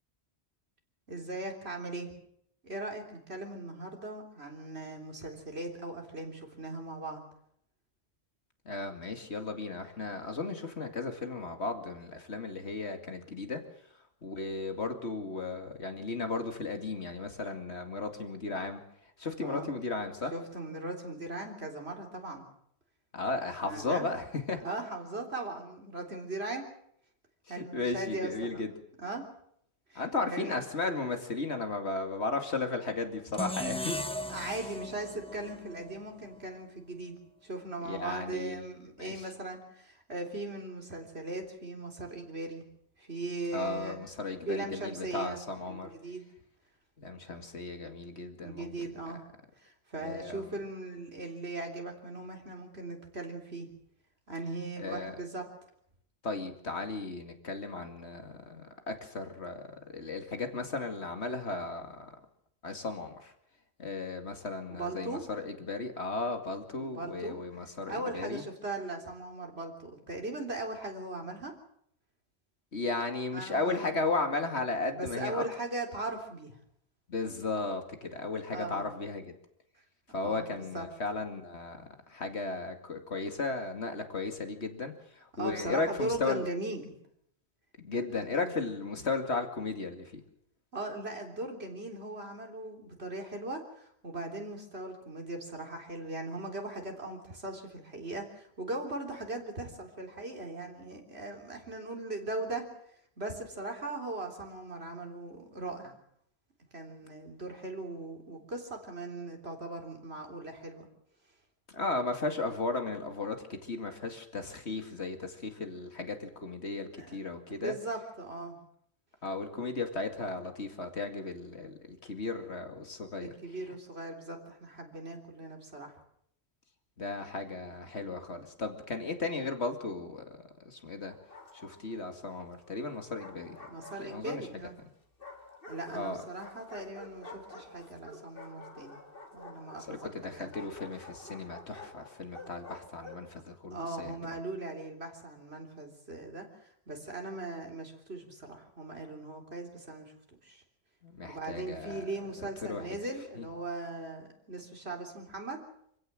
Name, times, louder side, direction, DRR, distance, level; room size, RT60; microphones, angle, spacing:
voice 1, 1.1-2.1 2.6-7.2 19.4-19.7 20.3-22.5 23.6-24.1 24.6-26.6 27.5-28.6 29.0-29.3 29.9-30.5 34.3-42.7 43.0-43.9 44.5-45.4 45.7-46.3 48.4-49.2 49.6-53.7 54.3-55.5 64.7-65.2 66.8-67.4 67.9-71.5 73.3-73.9 74.9-76.6 78.5-78.8 80.1-80.9 85.3-87.0 88.3-88.6 90.7-102.7 103.2-106.0 106.7-110.9 117.0-117.2 117.5-118.6 123.2-126.0 133.7-134.7 135.7-139.0 139.3-140.6 143.7-150.1 150.4-150.6 151.2-155.6, right 2 dB, 70° right, 2 dB, 4.0 m, -39 dB
voice 2, 8.7-13.6 14.2-18.8 19.2-20.3 23.1-24.6 27.5-28.7 29.9-34.0 37.8-38.7 39.0-39.2 43.5-45.9 47.0-48.7 50.0-50.5 54.8-55.2 56.2-62.1 62.6-63.3 63.8-68.4 72.7-75.4 77.1-79.4 80.1-86.4 87.8-90.2 111.7-117.7 119.2-123.3 127.0-131.2 131.5-133.7 134.0-134.4 135.9-136.2 139.9-144.2 151.0-152.1 152.4-152.9 153.4-153.5, left 3 dB, 85° left, 6 dB, 2.6 m, -35 dB
sound 1, 33.3-36.5, left 1 dB, 5° left, 0.9 m, -38 dB
Bark, 131.1-132.0 132.9-134.5 135.2-143.3, left 2 dB, 55° left, 2.6 m, -49 dB
26.5 x 16.0 x 7.7 m, 0.72 s
omnidirectional pair, 1.1 m